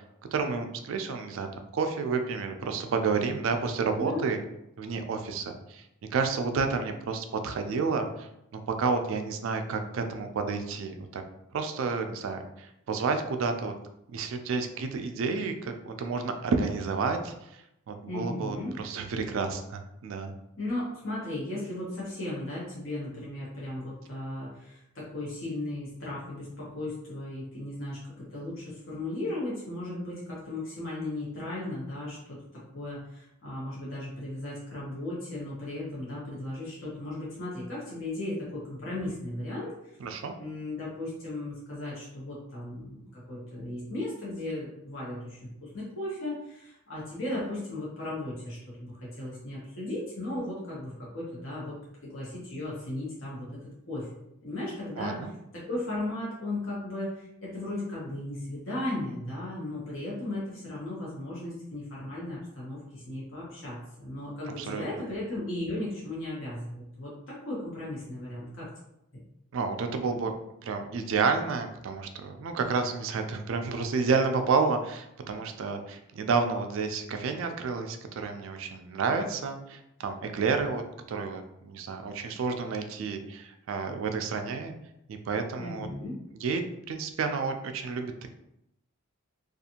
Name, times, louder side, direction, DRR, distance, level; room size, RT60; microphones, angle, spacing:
voice 1, 0.3-1.5 1.7-4.4 4.8-5.8 6.1-11.2 11.5-13.7 14.1-17.6 17.9-20.3 40.0-40.3 55.0-55.3 64.6-64.8 69.5-70.3 70.6-80.8 81.1-84.8 85.1-85.9 86.4-86.6 86.9-88.3, right 4 dB, 65° right, 6 dB, 0.3 m, -30 dB
voice 2, 4.0-4.3 18.1-18.8 20.6-39.7 40.4-51.7 52.0-53.6 53.9-54.1 54.4-55.2 55.5-68.7 85.6-86.2, left 1 dB, 60° left, -7 dB, 0.9 m, -36 dB
2.5 x 2.4 x 2.8 m, 0.83 s
head